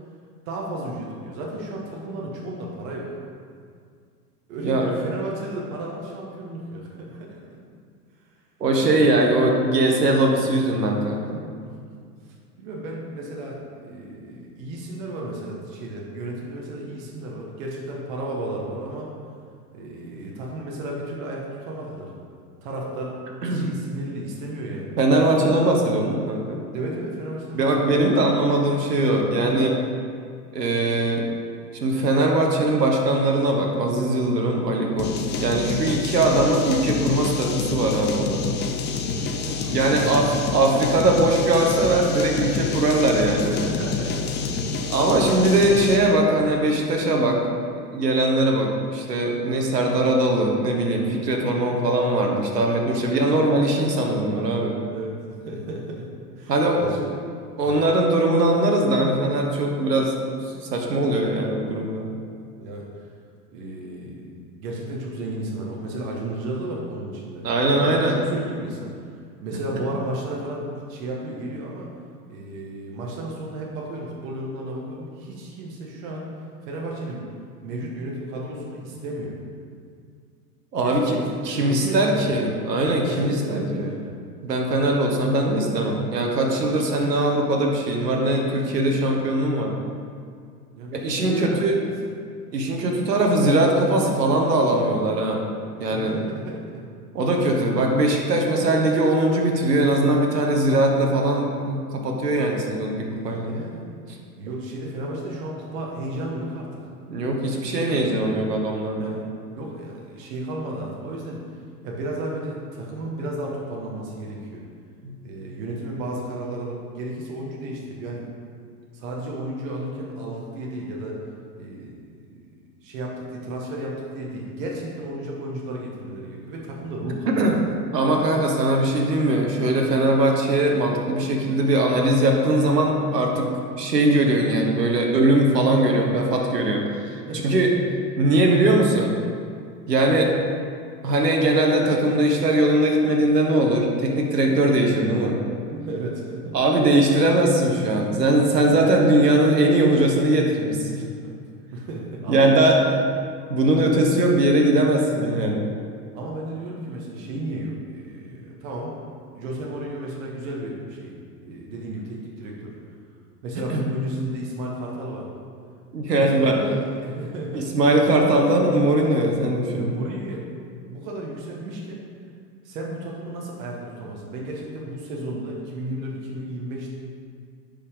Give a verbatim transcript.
daha fazla ücret ödüyor. Zaten şu an takımların çoğunda para yok. Öyle ya. Fenerbahçe'de de para var, şampiyonluk yok. O şey yani, o G S lobisi yüzünden kanka. Ben mesela e, iyi isimler var mesela şeyler, yönetimde mesela iyi isimler var. Gerçekten para babalar var ama e, takım mesela bir türlü ayakta tutamadılar. Taraftar isimleriyle istemiyor yani. Fenerbahçe'den bahsediyorum kanka. Evet evet Fenerbahçe'den. Bak benim de anlamadığım şey o. Yani e, şimdi Fenerbahçe'nin başkanlarına bak. Aziz Yıldırım, Ali Koç. Yani şu iki adamın ülke kurma statüsü var abi. Yani Af- Afrika'da boş bir arsa ver, direkt ülke kurarlar yani. Ama şimdi de şeye bak, hani Beşiktaş'a bak, gelenlere bak. İşte ne Serdar Adalı, ne bileyim Fikret Orman falan vardı. İşte Ahmet Nurçebi. Ya normal iş insanı bunlar abi. Hani onların durumunu anlarız da hani Fener çok biraz saçma oluyor yani durumda. Yani e, gerçekten çok zengin insanlar. Mesela Acun Ilıcalı var onun içinde. Aynen aynen. Mesela bu ara maçlar falan şey yapıyor, geliyor ama e, maçların sonunda hep bakıyorum, futbol yorumlarına bakıyorum. Hiç kimse şu an Fenerbahçe'nin mevcut yönetim kadrosunu istemiyor. Abi kim, kim ister ki? Aynen kim ister ki? Ben Fenerli olsam ben de istemem. Yani kaç yıldır sen ne Avrupa'da bir şeyin var, ne Türkiye'de şampiyonluğun var. Ya işin kötü, işin kötü tarafı Ziraat Kupası falan da alamıyorlar ha. Yani o da kötü. Bak Beşiktaş mesela ligi onuncu bitiriyor. En azından bir tane Ziraat'la falan kapatıyor yani sezonu bir kupa. Yok şeyde Fenerbahçe'de şu an kupa heyecanı yok artık. Yok hiçbir şey heyecanı yok adamlarda. Yok şey kalmadı artık. O yüzden ya biraz daha böyle takımın biraz daha toparlanması gerekiyor. Ee, yönetimin bazı kararları gerekirse oyuncu değiştiriyor. Yani sadece oyuncuyu alırken aldık diye değil ya da e, şey yaptık diye, transfer yaptık diye değil. Gerçekten oynayacak oyunculara getirmeleri gerekiyor. Ve takımda ama kanka sana bir şey diyeyim mi? Şöyle Fenerbahçe'ye mantıklı bir şekilde bir analiz yaptığın zaman artık şey görüyorsun yani böyle ölüm falan görüyorsun, vefat görüyorsun. Çünkü niye biliyor musun? Yani hani genelde takımda işler yolunda gitmediğinde ne olur? Teknik direktör değişir değil mi? Evet. Abi değiştiremezsin şu an. Sen, sen zaten dünyanın en iyi hocasını getirmişsin. Yani daha bunun ötesi yok, bir yere gidemezsin yani. Jose Mourinho mesela güzel bir şey, dediğim gibi teknik direktör. Mesela öncesinde İsmail Kartal vardı. Yani ben İsmail Kartal'dan Mourinho'ya sen düşün. Mourinho bu kadar yükselmiş ki sen bu takımı nasıl ayakta tutamazsın? Ben gerçekten bu sezonda iki bin yirmi dört iki bin yirmi beş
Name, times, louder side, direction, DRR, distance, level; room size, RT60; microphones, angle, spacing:
voice 1, 0.4-3.1 4.5-7.4 8.9-9.2 11.6-11.9 12.6-19.1 19.7-22.1 22.6-23.2 23.4-25.0 26.7-28.0 39.1-40.7 43.4-44.7 50.9-51.2 54.9-56.1 56.4-57.1 57.6-57.8 62.6-63.1 63.5-69.1 69.4-71.9 72.3-76.3 76.6-77.2 77.6-79.4 80.8-84.1 90.7-91.9 95.9-96.8 103.1-103.9 104.4-106.9 109.0-109.3 109.6-111.4 111.8-114.6 115.2-118.3 118.9-121.2 121.6-122.5 122.8-127.7 137.3-137.7 140.4-140.5 145.8-146.6 151.2-151.4 151.7-152.7 156.1-159.0 159.3-161.2 161.4-162.7 163.4-165.3 166.2-166.7 167.0-167.7 169.7-170.5 170.8-172.0 172.6-176.9, right 1 dB, 55° right, -2 dB, 1.6 m, -33 dB
voice 2, 8.6-11.4 23.4-23.6 25.0-26.6 27.5-29.7 30.5-31.2 31.8-38.5 39.7-40.2 40.5-43.6 44.9-47.4 47.9-54.7 56.5-56.9 57.6-62.1 67.4-68.2 80.7-81.2 81.4-83.9 84.4-89.7 90.9-91.7 92.5-95.4 95.8-96.1 97.1-103.5 107.1-109.2 115.0-115.1 127.3-127.6 127.9-133.5 133.8-137.7 138.2-139.1 139.9-140.3 141.0-145.4 145.7-145.9 146.5-151.0 152.3-152.8 153.5-155.7 163.7-163.8 165.9-166.5 167.5-169.9, right 1 dB, 85° right, 1 dB, 1.4 m, -20 dB
sound 1, 35.0-46.1, left 4 dB, 25° left, 0.6 m, -28 dB
10.5 x 5.4 x 3.8 m, 2.2 s
hypercardioid pair, 100°, 48 cm